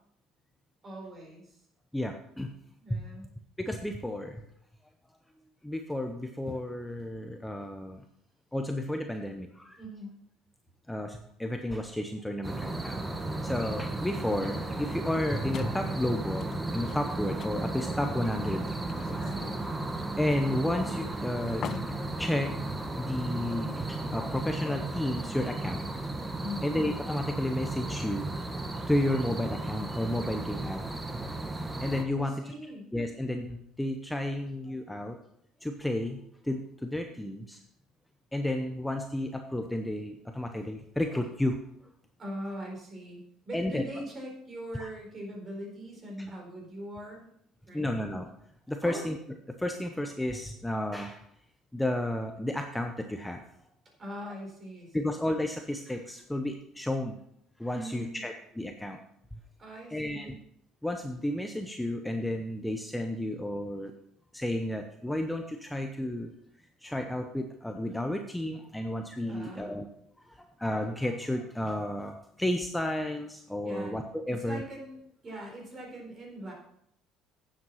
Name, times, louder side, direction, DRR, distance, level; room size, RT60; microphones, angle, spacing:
voice 1, 0.8-1.7 2.8-3.3 9.8-10.2 19.2-19.6 26.4-26.7 32.1-32.9 42.2-47.2 47.7-47.9 48.8-49.1 54.0-55.1 57.7-58.2 59.6-60.4 69.3-69.9 73.6-73.9 74.3-76.5, equal, 30° right, 0 dB, 4.1 m, -41 dB
voice 2, 1.9-2.5 2.9-3.1 3.6-4.4 5.6-8.0 8.5-9.8 10.9-18.7 19.0-19.1 20.2-21.8 22.2-22.5 23.0-25.8 26.6-28.3 28.9-30.8 31.8-32.3 32.9-35.2 35.6-37.6 38.3-41.6 43.5-43.8 44.8-44.9 47.7-48.3 48.7-49.2 49.6-51.2 51.7-53.4 54.9-57.2 57.6-59.0 59.3-59.4 59.9-60.3 60.8-63.9 64.3-66.3 66.8-69.9 70.2-74.6, left 1 dB, 5° left, 5 dB, 0.8 m, -32 dB
sound 1, 12.4-32.0, right 2 dB, 15° right, 1.3 m, -35 dB
sound 2, 15.5-23.3, left 9 dB, 50° left, 0.4 m, -46 dB
9.4 x 7.5 x 5.6 m, 0.73 s
cardioid pair, 110°, 0 cm